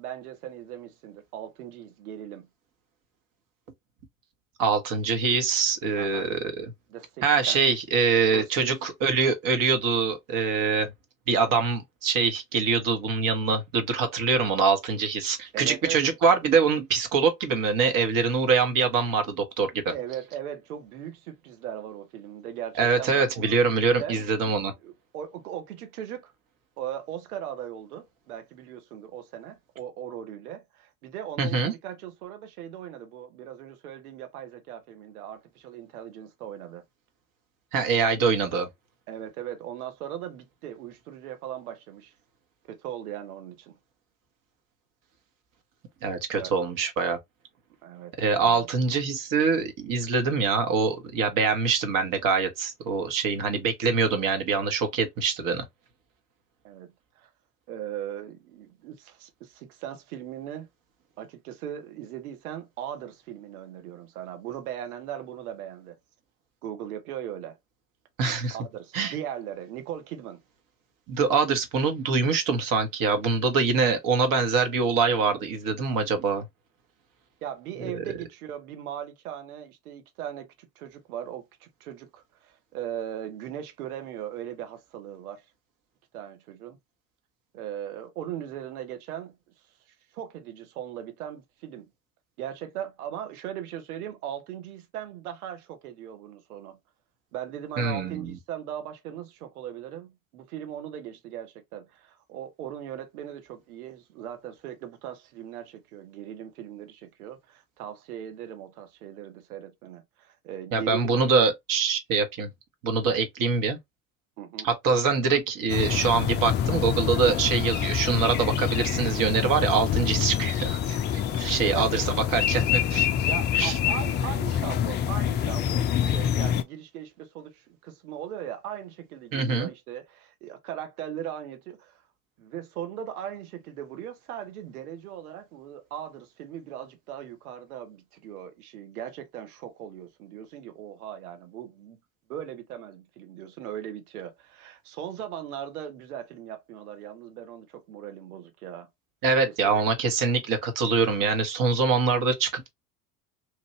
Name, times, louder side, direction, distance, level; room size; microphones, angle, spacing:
voice 1, 0.0-2.5 6.0-6.3 6.9-7.6 8.3-8.7 15.5-16.1 19.9-24.2 24.8-26.3 26.8-36.8 39.1-42.1 42.7-43.8 46.3-46.5 47.8-48.7 56.6-57.3 57.7-60.7 61.2-66.0 66.6-67.6 68.5-70.4 77.4-85.5 86.1-86.8 87.5-89.4 89.9-91.9 92.4-96.8 97.3-111.3 114.4-114.7 121.4-121.9 123.1-132.0 132.4-142.0 142.3-148.9 149.5-149.6, right 10 dB, 70° right, 1.1 m, -39 dB
voice 2, 4.6-6.7 7.2-10.9 11.3-19.9 22.8-24.7 31.4-31.7 37.7-38.7 46.0-47.2 48.2-55.7 68.2-68.6 68.9-69.1 71.1-76.4 97.8-98.4 110.7-112.5 112.8-113.8 114.6-123.1 123.5-123.8 129.3-129.7 149.2-152.7, right 5 dB, 45° right, 1.2 m, -24 dB
sound 1, 115.7-126.6, left 9 dB, 25° left, 0.3 m, -26 dB
3.1 x 2.5 x 3.0 m
figure-of-eight pair, 65°, 46 cm